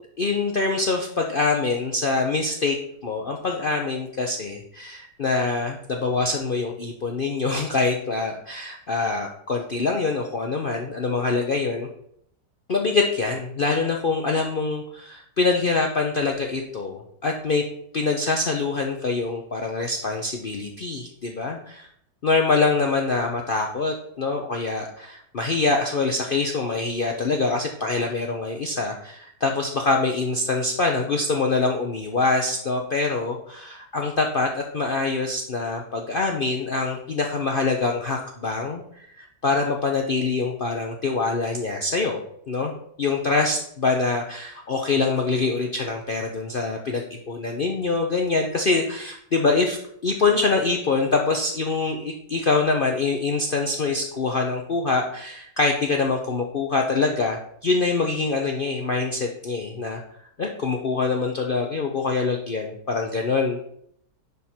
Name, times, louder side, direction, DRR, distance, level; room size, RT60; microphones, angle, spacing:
voice 1, 0.2-11.9 12.7-17.6 17.9-21.9 22.2-42.2 42.5-49.8 50.0-60.0 60.4-63.6, left 3 dB, 60° left, 2 dB, 0.5 m, -24 dB
10.5 x 3.6 x 4.3 m, 0.69 s
omnidirectional pair, 1.9 m